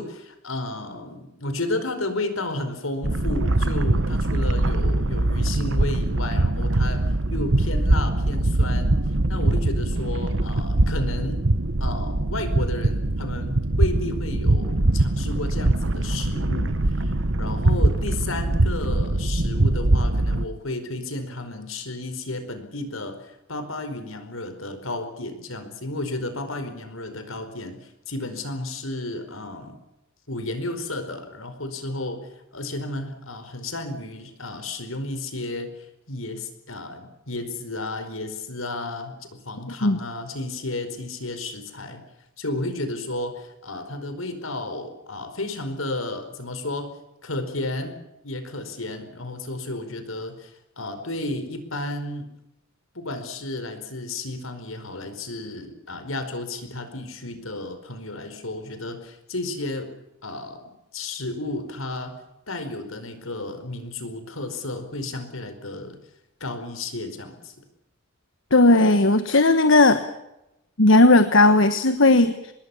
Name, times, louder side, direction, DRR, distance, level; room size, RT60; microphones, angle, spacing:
voice 1, 0.0-9.0 9.3-11.5 11.8-29.8 30.3-35.7 36.1-42.0 42.4-46.9 47.2-48.0 48.2-52.3 52.9-59.9 60.2-60.6 60.9-62.2 62.5-66.0 66.4-67.6, left 2 dB, 85° left, 9 dB, 4.8 m, -32 dB
sound 1, 3.0-20.5, right 2 dB, 65° right, 1.3 m, -22 dB
voice 2, 68.5-70.0 70.8-72.4, left 2 dB, 70° left, 10 dB, 1.3 m, -16 dB
25.0 x 21.0 x 7.2 m, 0.88 s
head